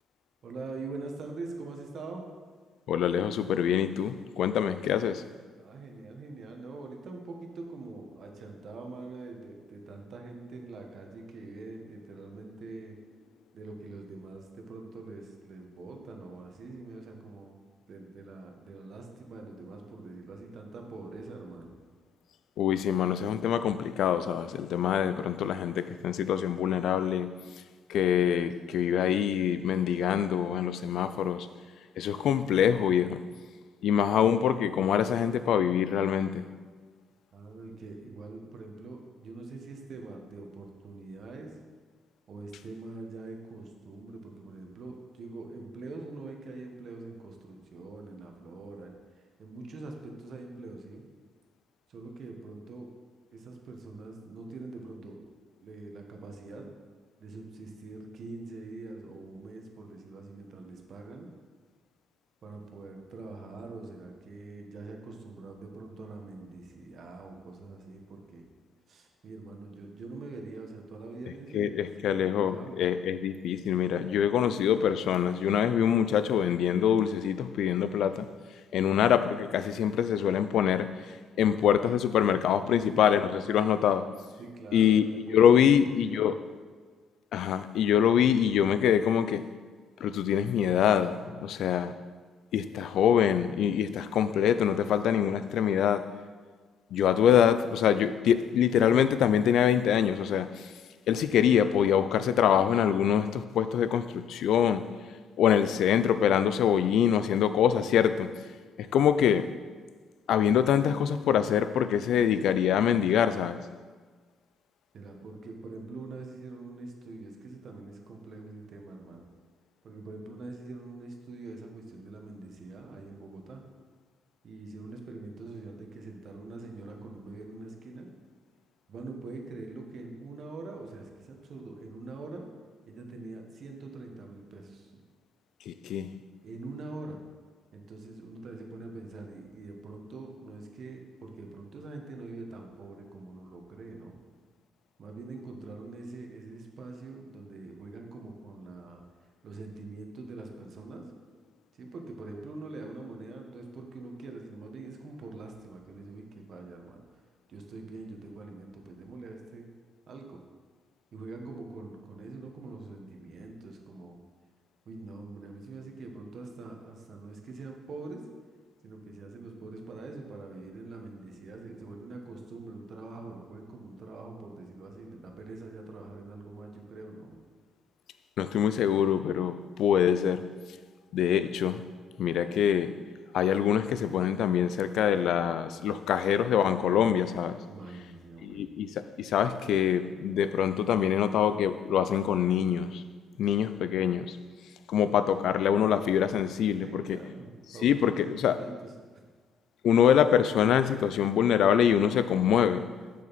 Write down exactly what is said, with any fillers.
Hola David, buenas tardes, ¿cómo has estado? Hola Alejo, súper bien. ¿Y tú? Cuéntame, ¿qué haces? Ah, genial, genial. No, ahorita un poquito como achantado, mano, de, de- de tanta gente en la calle que vive literalmente de lo que los demás de pronto les, les botan o así, ¿sí? O sea, como de, de la, de la lástima de los demás, por decirlo así, tanta pobreza, hermano. Uy, sí, mano, ese es un tema complicado, ¿sabes? El tema de, de pronto la gente que está en situación vulnerable, que, que vive ahí mendigando en los semáforos, eso es complejo, viejo. Y más aún porque cómo hará esa gente para vivir realmente. Ah, no, y que igual, por ejemplo, yo no sé si es tema de oportunidades o es tema ya de costumbre, porque por ejemplo, yo digo, empleos, uno ve que hay empleos en construcción, en la flora, en muchos aspectos hay empleos, ¿sí? Solo que de pronto esas personas no tienen de pronto eh, la capacidad de subsistir quince días o un mes, por decirlo así, mientras les pagan para poder trabajar, o será que ya se acostumbraron de pronto a la mendicidad o cosas así, porque mi hermano, yo, yo no me vería, o sea, toda la vida Es he que, es que Alejo, intentado. es, es difícil. Mira, yo he conocido personas. Yo una vez vi un muchacho vendiendo dulcecitos pidiendo plata en un ara porque casi siempre se suelen poner en puertas de supermercados principales. No sé si lo has notado. Sí, claro, Y yo lo vi y publicidad. yo, ajá, y yo lo vi y yo me quedé como que, pero tú tienes mi edad, o sea, y estás joven y, y estás completo, no te falta ninguna extremidad. Yo a tu edad, o sea, yo ti- literalmente también tenía veinte años, o sea, él si quería podía buscarse trabajo en alguno de estos puestos de construcción o en el centro, pelando cebollino, haciendo cosas, ¿cierto? Es como que, habiendo tantas cosas por hacer, ¿por qué se dedicaría a mendigar, sabes? Será porque, por ejemplo, una vez hicieron un estudio, es que ese también es complejo ese tema, hermano. Porque, por ejemplo, una vez hicieron un estudio de esa cuestión de la mendicidad ahí en Bogotá y hicieron un experimento social de que sentaron a una señora con un bebé en una esquina. Bueno, puede creerlo que en una hora, o sea, es que es absurdo, en una hora ella tenía ciento treinta mil pesos. ¿Qué, qué? En una hora. Entonces uno también se pone a pensar y, y de pronto no es que, porque de pronto esa gente no vive tan pobre como uno lo cree, ¿no? Más bien encontraron ese, ese espacio donde juegan como con la, los sentimientos de las personas. Sí, porque por ejemplo uno le da una moneda, no es porque uno quiera, sino más bien es como por lástima, que uno dice, uy, qué falla, hermano. Yo estoy bien, yo tengo alimento, pues démosle a este algo. Y juegan como con, con eso, ¿no? Como los sentimientos, como, uy, no, hombre, a mí se me hace que de pronto hasta, hasta no es que sean pobres, sino que se hacen los pobres para eso, para vivir en la mendicidad, se, se vuelve una costumbre, un trabajo, lo cogen como un trabajo, por decirlo así, les da pereza ya trabajar en algo más, yo creo, ¿no? No estoy muy seguro, pero puede ser. De hecho, mira que hay algunas que se ponen también cerca de las, los cajeros de Bancolombia, ¿sabes? Imagínense, hombre. Y, y sa- y sabes que de pronto también he notado que lo hacen con niños, niños pequeños, como para tocarle a uno la fibra sensible, Sí, porque claro, para sí, buscar porque, o sea, sentimientos. uno ve a la persona en situación vulnerable y uno se conmueve,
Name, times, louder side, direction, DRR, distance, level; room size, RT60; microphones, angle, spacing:
voice 1, 0.4-2.3 5.6-13.0 13.5-17.6 17.9-21.7 37.3-41.5 42.3-51.0 51.9-52.9 53.3-55.2 55.6-56.7 57.2-61.3 62.4-68.4 68.9-72.8 82.7-83.1 84.4-85.4 85.7-86.3 114.9-119.2 119.8-123.6 124.4-128.1 128.9-132.5 132.9-134.9 136.4-137.2 137.7-144.2 145.0-149.0 149.4-151.1 151.8-157.0 157.5-159.7 160.1-160.4 161.1-164.2 164.9-168.2 168.8-177.3 187.7-188.6 196.8-199.3, right 3 dB, 60° right, 2 dB, 1.2 m, -44 dB
voice 2, 2.9-5.2 22.6-27.3 27.9-31.5 32.0-33.2 33.8-36.4 71.5-78.3 78.7-80.9 81.4-84.1 84.7-85.0 85.3-86.4 87.3-89.4 90.0-91.2 91.4-91.9 92.5-96.0 96.9-100.7 101.1-104.8 105.4-108.3 108.8-109.5 110.3-113.6 135.7-136.1 178.4-180.5 181.1-181.8 182.2-182.9 183.3-187.6 188.4-193.0 193.4-194.4 194.9-197.2 197.8-198.6 199.8-202.8, left 9 dB, 75° left, 12 dB, 0.4 m, -25 dB
6.8 x 6.6 x 4.1 m, 1.5 s
cardioid pair, 90°, 0 cm